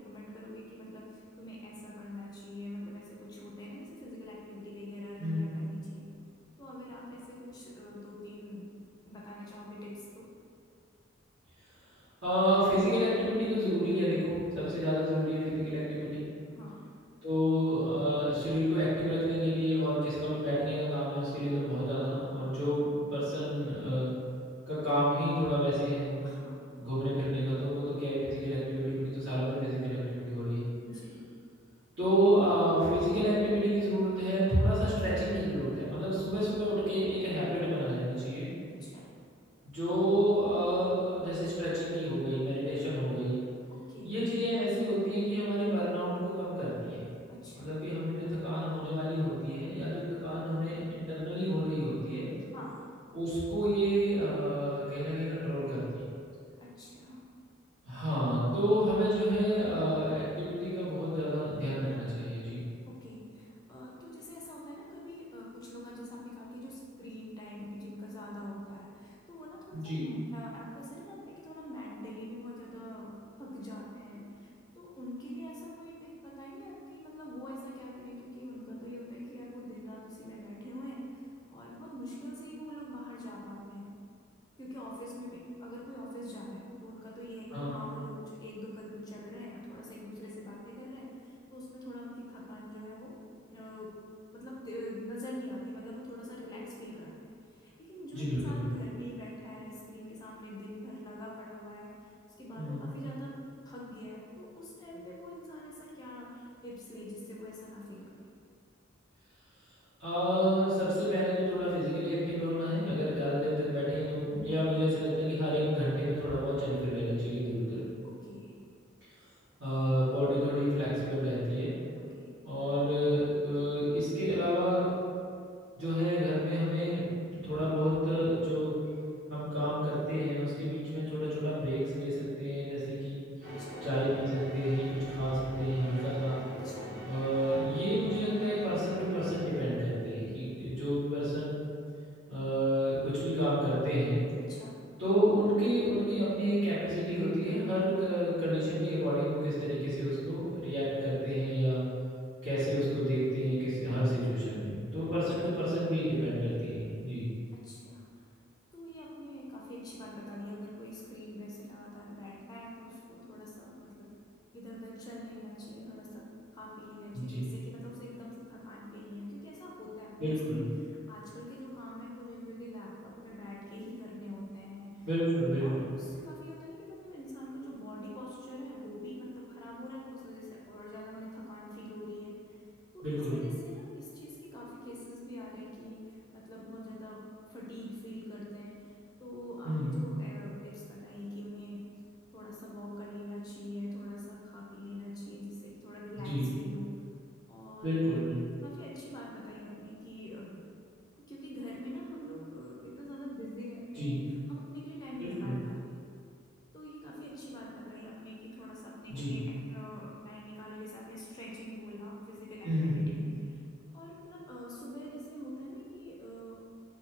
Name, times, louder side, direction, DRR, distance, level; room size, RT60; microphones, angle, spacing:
voice 1, 0.0-6.1 6.6-8.6 9.1-10.2 16.5-16.8 26.2-26.6 30.8-31.2 38.6-39.1 43.7-44.1 47.3-47.7 52.5-52.8 56.6-57.2 62.9-74.5 74.8-83.9 84.6-93.1 93.5-93.9 94.3-97.1 97.5-101.9 102.4-103.3 103.7-108.0 118.0-118.5 122.0-122.3 133.4-133.9 136.6-137.0 144.4-144.8 155.0-155.1 157.5-158.1 158.7-164.1 164.5-166.2 166.5-175.1 175.6-182.6 182.9-183.0 183.3-187.2 187.5-188.9 189.2-191.8 192.3-196.9 197.5-198.0 198.6-200.6 201.2-204.1 204.5-206.0 206.7-213.6 213.9-216.6, left 1 dB, 20° left, -4 dB, 0.4 m, -45 dB
voice 2, 12.2-16.2 17.2-24.1 24.7-26.1 26.8-30.6 32.0-38.5 39.6-43.4 44.0-47.1 47.5-52.3 53.1-56.0 57.8-62.6 69.7-70.0 87.5-87.7 98.1-98.6 102.6-102.9 110.0-117.8 119.6-121.7 122.4-124.9 125.8-128.7 129.3-133.2 133.8-136.4 137.0-141.6 142.3-144.2 145.0-151.8 152.4-157.3 167.1-167.4 170.2-170.6 175.0-175.8 183.0-183.4 189.6-189.9 196.2-196.5 197.8-198.4 203.9-204.1 205.2-205.5 209.1-209.3 212.6-213.1, equal, 70° right, -16 dB, 1.1 m, -30 dB
sound 1, 133.4-140.0, right 1 dB, 50° right, 1.1 m, -44 dB
2.6 x 2.2 x 2.8 m, 2.3 s
head